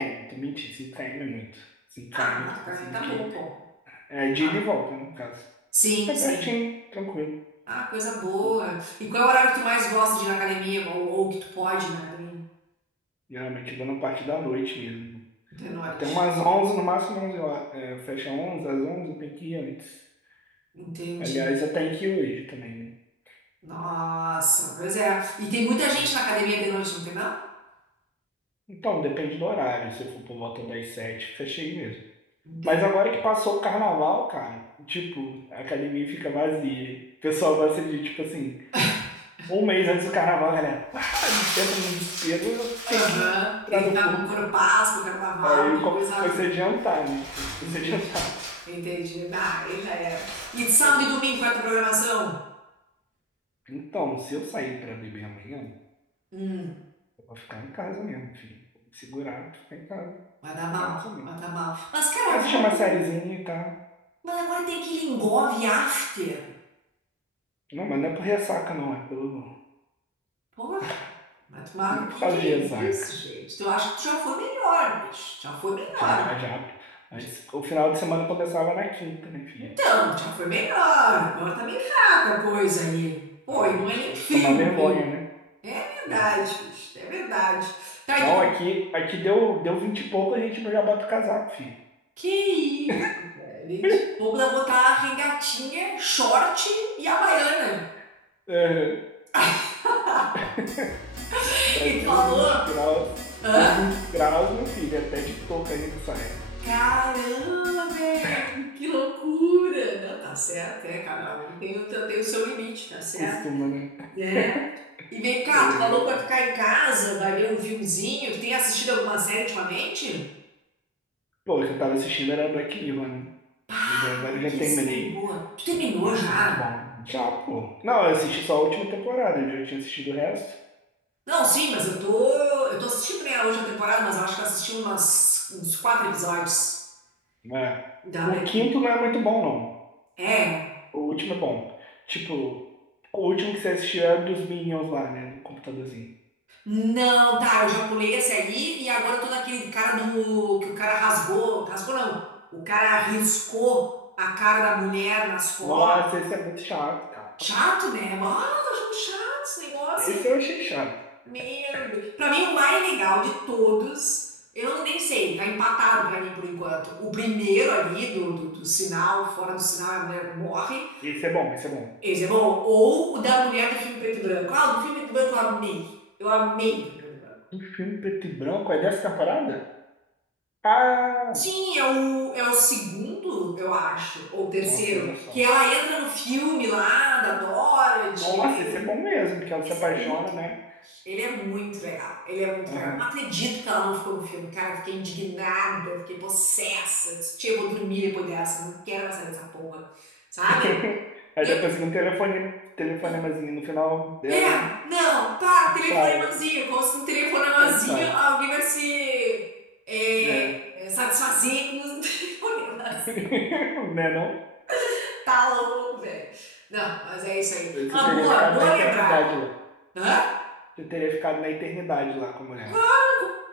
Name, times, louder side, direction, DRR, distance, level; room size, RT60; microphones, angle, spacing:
voice 1, 0.0-1.6 2.0-2.4 2.8-3.3 3.9-5.4 6.1-7.3 8.4-8.5 13.3-15.2 16.0-19.9 21.2-22.9 28.7-32.0 32.6-34.6 34.9-38.6 39.5-43.2 43.7-44.2 45.4-48.3 50.8-51.0 53.7-55.7 57.3-58.5 58.9-60.2 60.7-61.2 62.3-63.7 67.7-69.5 70.8-71.1 71.9-73.1 76.0-79.7 83.5-83.8 84.1-85.2 86.1-86.2 88.2-91.7 92.9-93.1 93.8-94.1 98.5-99.0 100.3-100.4 100.8-100.9 101.8-103.1 103.6-106.3 108.2-108.6 113.2-114.1 114.3-114.7 115.5-116.0 121.5-123.3 123.9-125.1 126.0-130.5 137.4-137.8 138.3-139.7 140.9-142.6 143.1-146.1 155.6-157.3 160.0-160.9 161.4-161.5 161.7-161.9 171.0-171.9 177.5-179.6 180.6-181.4 184.7-185.4 188.2-190.6 192.7-193.0 200.5-201.0 201.4-202.5 202.8-204.7 205.9-206.3 207.6-208.1 210.2-210.5 213.1-214.3 217.7-219.5 220.8-222.7, left 1 dB, 10° left, -1 dB, 0.3 m, -27 dB
voice 2, 2.1-3.5 4.4-4.5 5.7-6.5 7.7-12.4 15.5-16.2 20.7-21.5 23.6-27.3 32.5-32.8 38.7-39.0 39.4-39.5 42.9-46.4 47.6-48.2 48.7-52.4 56.3-56.7 60.4-63.0 64.2-66.4 70.6-71.0 71.5-72.1 72.4-76.3 77.1-77.3 79.6-85.0 85.6-88.3 92.2-93.0 93.4-93.9 94.2-97.8 99.3-100.5 101.3-102.6 103.4-103.8 106.6-113.3 114.1-114.5 115.1-120.2 123.7-126.6 131.3-136.8 138.0-138.6 140.2-140.7 146.7-152.2 152.5-153.9 154.2-156.0 157.4-160.2 161.3-164.2 164.6-171.1 172.0-175.8 176.2-177.3 181.4-188.8 189.8-190.2 191.1-199.8 200.4-200.7 201.4-201.6 203.0-203.2 204.3-206.1 206.4-209.4 209.9-210.5 210.8-213.0 214.7-219.2 219.9-220.3 222.7-223.2, right 1 dB, 40° right, -2 dB, 0.6 m, -24 dB
Crumpling crinkling, 40.9-43.4 43.7-44.1 45.8-48.7 49.1-51.4, equal, 65° right, 1.5 m, -33 dB
sound 1, 100.4-108.4, right 1 dB, 85° right, 0.9 m, -40 dB
sound 2, 100.9-107.1, equal, 80° left, 0.7 m, -38 dB
2.9 x 2.3 x 2.5 m, 0.93 s
head